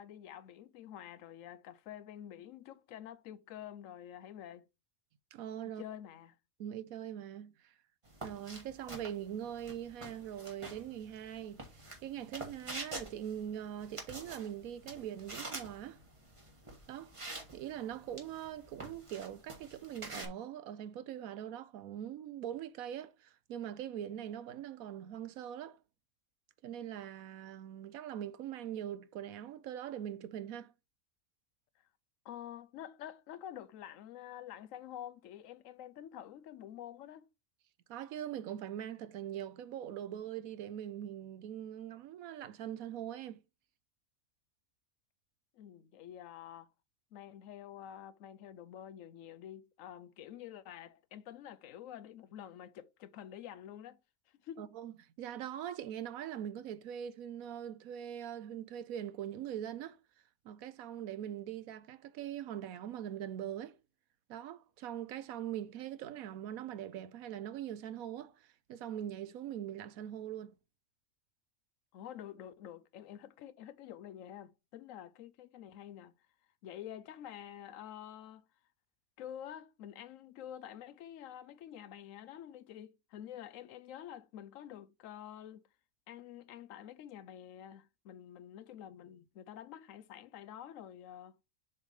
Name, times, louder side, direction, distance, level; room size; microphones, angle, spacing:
voice 1, 0.0-4.7 5.6-6.4 31.8-31.9 32.2-37.3 45.5-46.7 47.1-54.0 54.3-54.6 71.9-76.1 76.6-78.5 79.2-85.6 86.1-91.4, left 10 dB, 75° left, 0.9 m, -48 dB
voice 2, 5.3-5.8 6.6-7.7 8.2-11.6 12.0-16.0 16.9-17.1 17.5-25.8 26.6-30.7 37.9-43.4 54.6-60.0 60.4-63.8 64.3-70.6, right 10 dB, 85° right, 1.1 m, -42 dB
sound 1, 8.1-20.3, right 2 dB, 25° right, 1.3 m, -47 dB
7.2 x 3.3 x 5.2 m
omnidirectional pair, 1.5 m